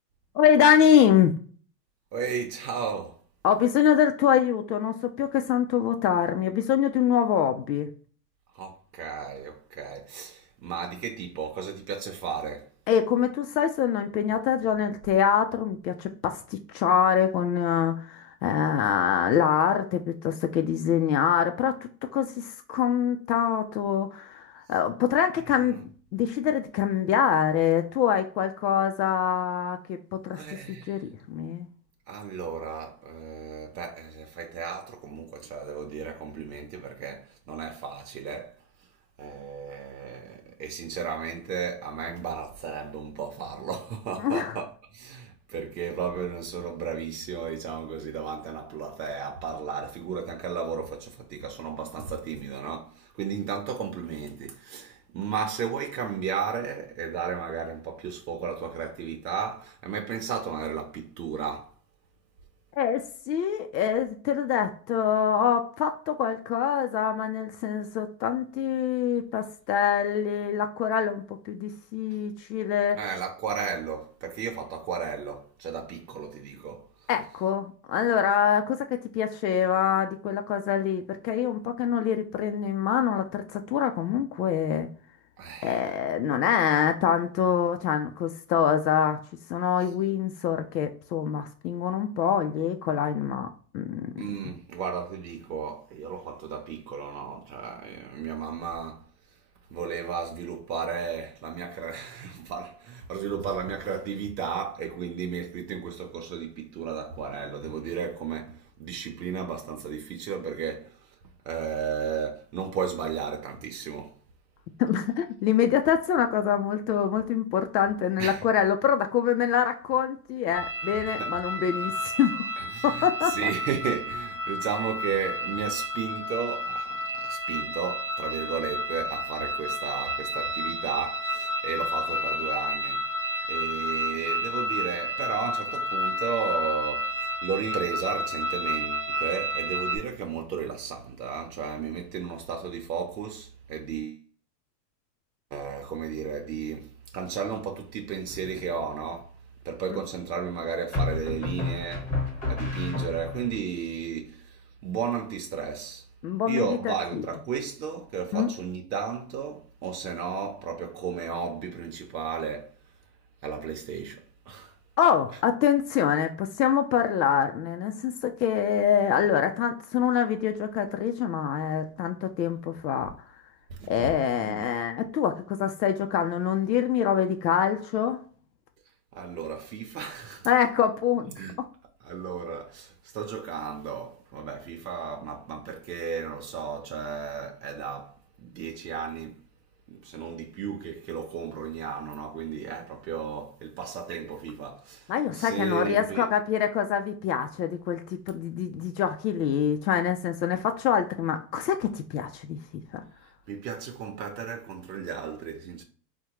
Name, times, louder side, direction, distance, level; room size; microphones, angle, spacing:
voice 1, 0.3-1.4 3.4-7.9 12.9-21.8 22.1-30.4 30.7-31.7 44.2-44.5 62.8-73.0 77.1-84.9 85.6-89.2 89.5-93.5 93.7-94.1 114.8-122.5 122.8-123.5 156.2-156.9 158.3-158.5 165.0-173.1 173.9-178.2 180.5-181.3 195.1-202.6 202.9-203.0, left 9 dB, 90° left, 0.5 m, -25 dB
voice 2, 2.1-3.2 8.5-12.7 25.5-25.8 30.3-31.0 32.1-38.9 39.2-61.7 73.0-77.1 85.4-85.9 89.8-89.9 94.2-99.4 99.7-111.1 111.4-114.2 118.2-118.5 121.2-121.4 122.6-133.1 133.5-144.2 145.5-149.4 149.6-152.2 152.5-156.0 156.5-162.7 163.4-164.7 165.3-165.4 173.7-174.1 174.4-174.7 179.1-180.5 181.3-181.6 182.0-189.4 189.9-196.3 203.5-205.8, right 7 dB, 85° right, 0.7 m, -34 dB
sound 1, 120.5-140.0, equal, 25° right, 0.7 m, -31 dB
sound 2, 148.3-148.8 150.9-153.6, left 3 dB, 15° left, 1.1 m, -30 dB
3.6 x 2.2 x 2.8 m
supercardioid pair, 140°, 49 cm